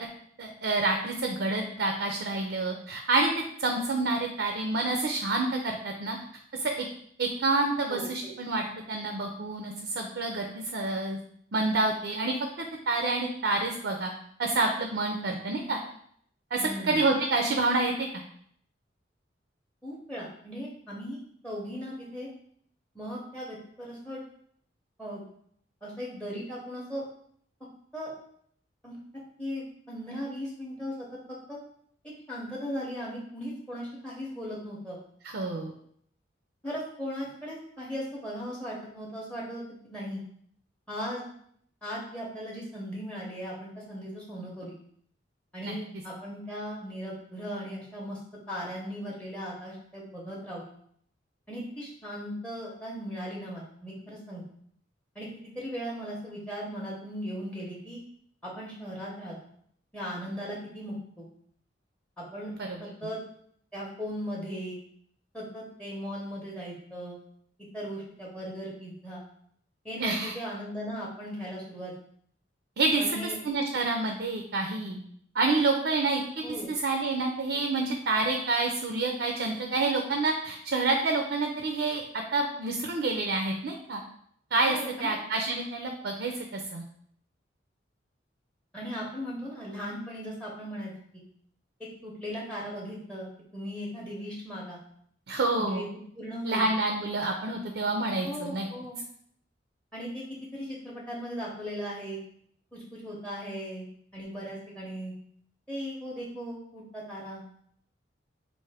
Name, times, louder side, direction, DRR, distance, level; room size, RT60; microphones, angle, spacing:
voice 1, 0.4-3.3 3.6-6.2 6.6-6.9 7.2-10.5 10.7-11.2 11.5-14.1 14.4-15.8 16.5-18.1 35.3-35.7 45.6-45.8 62.6-62.8 70.0-70.3 72.8-73.0 73.4-75.0 75.3-82.0 82.3-84.0 84.5-86.8 95.3-95.8 96.4-98.7, right 3 dB, 65° right, 3 dB, 0.4 m, -28 dB
voice 2, 7.9-8.3 16.6-17.0 19.8-22.3 22.9-24.2 25.0-25.2 25.8-27.1 27.9-28.1 28.8-29.0 29.4-31.1 31.5-31.6 32.3-35.0 36.6-40.2 40.9-41.3 41.8-44.8 45.5-48.2 48.5-50.7 51.5-54.4 55.1-58.0 58.4-59.4 59.9-61.3 62.2-62.5 62.8-63.2 63.7-64.8 65.3-67.2 67.7-69.2 69.8-71.9 73.0-73.4 76.4-76.7 84.6-85.1 88.7-90.9 91.8-93.3 93.5-94.8 95.6-96.7 98.2-99.0 99.9-100.2 100.5-102.2 102.7-103.9 104.1-105.1 105.7-107.4, equal, 5° left, -3 dB, 0.7 m, -38 dB
4.7 x 2.5 x 3.4 m, 0.66 s
head